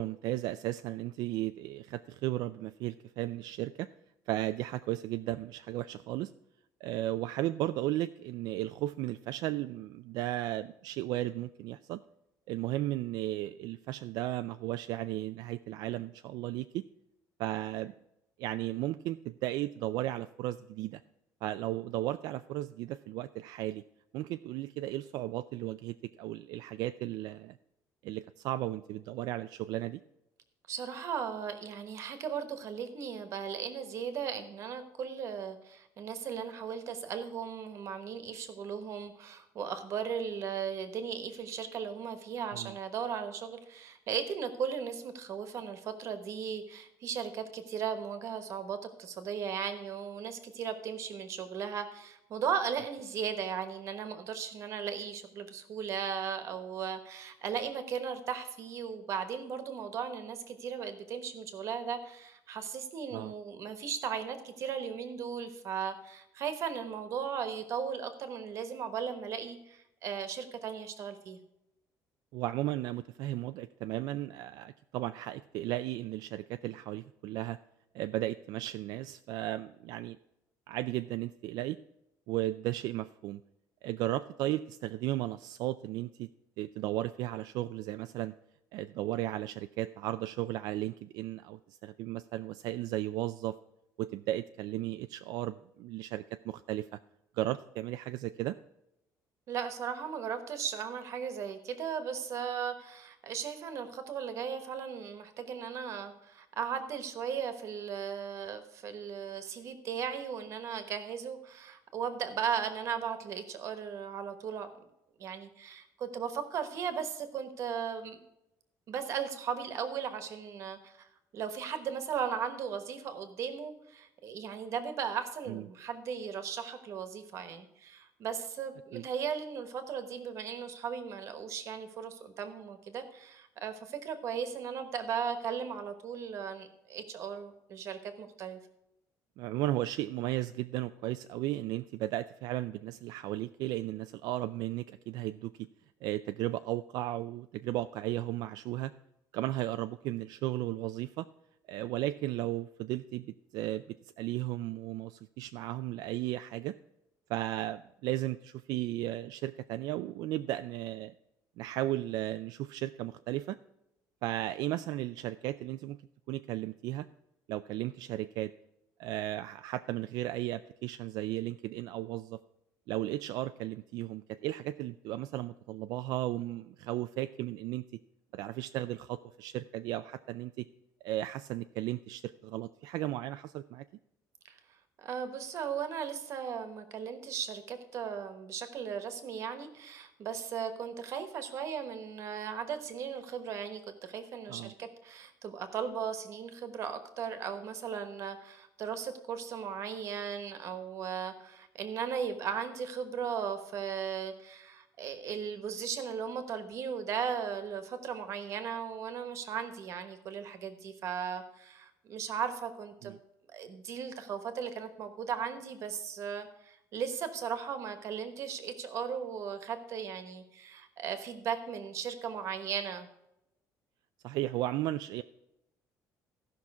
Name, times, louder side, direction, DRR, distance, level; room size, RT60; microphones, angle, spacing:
voice 1, 0.0-3.9 4.3-6.3 6.8-12.0 12.5-16.8 17.4-17.9 18.4-21.0 21.4-23.8 24.1-27.6 28.0-30.0 42.5-42.7 63.1-63.3 72.3-77.6 77.9-80.2 80.7-81.8 82.3-83.4 83.8-86.3 86.6-88.3 88.7-93.5 94.0-96.9 97.3-98.6 125.5-125.6 128.9-129.0 139.4-145.7 146.0-148.9 149.3-151.3 151.7-156.7 157.3-161.1 161.6-163.6 164.2-166.0 166.3-167.1 167.5-168.5 169.0-172.4 172.9-177.8 178.3-180.7 181.0-183.8 194.5-194.7 213.0-213.2 224.2-225.2, right 15 dB, 75° right, 10 dB, 0.3 m, -35 dB
voice 2, 30.7-71.4 99.5-114.7 115.2-118.2 118.9-121.1 121.3-138.6 184.5-184.6 185.0-213.1 213.5-223.1, right 7 dB, 45° right, 9 dB, 1.2 m, -37 dB
15.0 x 5.9 x 4.8 m, 0.86 s
cardioid pair, 170°, 7 cm